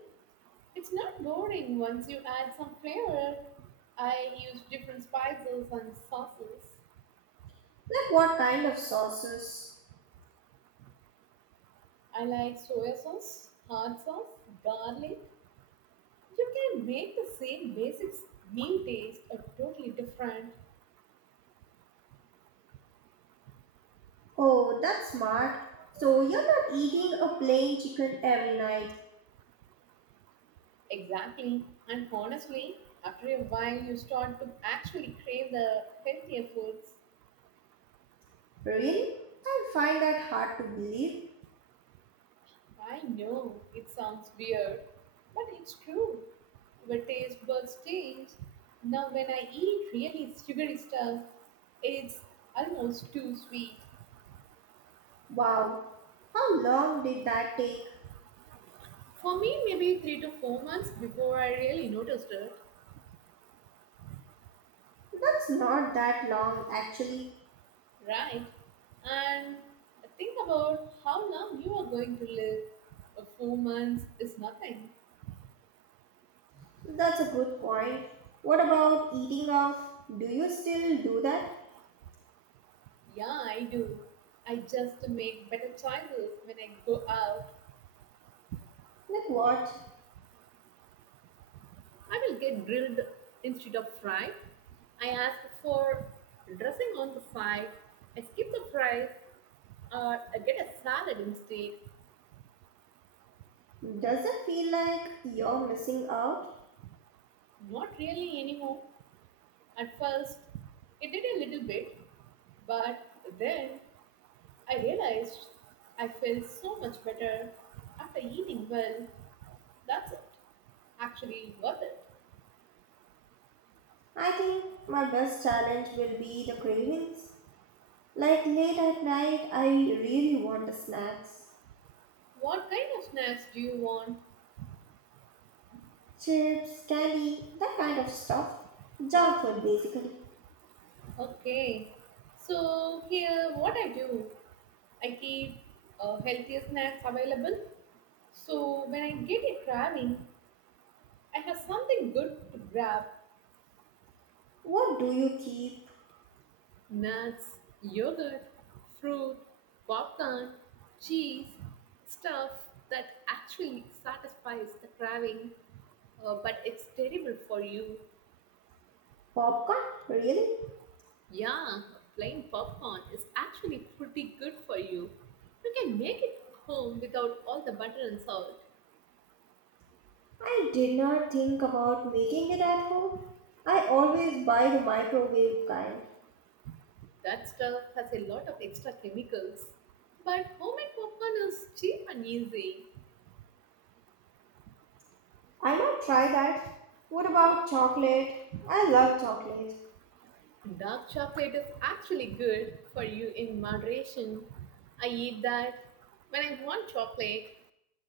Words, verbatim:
It's not boring once you add some flavor. I use different spices and sauces. Like what kind of sauces? I like soy sauce, hot sauce, garlic. You can make the same basic meal taste a totally different. Oh, that's smart. So you're not eating a plain chicken every night. Exactly. And honestly, after a while, you start to actually crave the healthier foods. Really? I find that hard to believe. I know it sounds weird, but it's true. Our taste buds change. Now, when I eat really sugary stuff, it's almost too sweet. Wow. How long did that take? For me, maybe three to four months before I really noticed it. That's not that long actually. Right. And think about how long you are going to live. Uh, Four months is nothing. That's a good point. What about eating out? Do you still do that? Yeah, I do. I just make better choices when I go out. Like what? I will get grilled instead of fried. I ask for dressing on the side. I skip the fries or I get a salad instead. Does it feel like you're missing out? Not really anymore. At first, it did a little bit, but then I realized I felt so much better after eating well. That's it. Actually, worth it. I think my best challenge will be the cravings. Like late at night, I really want the snacks. What kind of snacks do you want? Chips, candy, that kind of stuff. Junk food basically. Okay. So, here, what I do, I keep uh, healthier snacks available. So, when I get a craving, I have something good to grab. What do you keep? Nuts, yogurt, fruit, popcorn, cheese, stuff that actually satisfies the craving, uh, but it's terrible for you. Popcorn? Really? Yeah, plain popcorn is actually pretty good for you. You can make it home without all the butter and salt. I did not think about making it at home. I always buy the microwave kind. That stuff has a lot of extra chemicals. But homemade popcorn is cheap and easy. I might try that. What about chocolate? I love chocolate. Dark chocolate is actually good for you in moderation. I eat that when I want chocolate.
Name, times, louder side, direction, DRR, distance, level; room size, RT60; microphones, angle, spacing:
voice 1, 0.9-3.4 4.0-6.6 12.1-13.4 13.7-14.3 14.6-15.2 16.4-18.1 18.5-20.5 30.9-32.7 33.0-36.8 42.8-44.8 45.4-45.6 45.9-46.2 46.9-48.3 48.8-51.2 51.8-52.1 52.5-53.7 59.2-62.5 68.0-68.5 69.0-69.6 70.2-72.6 73.2-74.9 83.2-84.0 84.5-86.3 86.6-87.4 92.1-93.1 93.4-94.3 95.0-95.4 95.6-96.0 96.5-97.7 98.2-99.1 99.9-101.7 107.6-108.8 109.8-110.3 111.0-111.9 112.7-113.0 113.2-113.8 114.7-115.4 116.0-117.5 118.0-119.1 119.9-120.2 121.0-122.0 132.4-134.2 141.2-141.8 142.5-144.3 145.0-145.6 146.0-147.6 148.5-150.2 151.3-153.1 156.9-157.3 157.8-158.4 159.0-159.4 159.9-160.5 161.0-161.5 162.2-162.5 162.9-164.2 164.4-164.7 165.0-165.5 166.2-168.0 171.3-171.8 172.2-173.0 173.4-175.1 175.6-176.3 176.7-178.5 187.2-189.5 190.3-192.7 198.5-198.6 200.6-202.7 203.0-204.4 205.0-205.7 206.3-207.4, right 11 dB, 70° right, 14 dB, 0.8 m, -34 dB
voice 2, 7.9-9.7 24.4-25.7 25.9-28.9 38.7-39.1 39.4-41.2 55.3-55.8 56.3-57.8 65.1-67.2 76.8-78.1 78.4-81.5 89.1-89.8 103.8-106.5 124.2-127.1 128.2-131.2 135.7-135.8 136.2-138.5 139.0-140.1 154.6-155.7 169.4-170.6 180.4-183.1 183.7-186.0 195.6-196.6 197.1-198.4 198.6-199.7, right 5 dB, 20° right, 4 dB, 0.6 m, -28 dB
13.0 x 8.7 x 3.8 m, 0.81 s
hypercardioid pair, 135°, 50 cm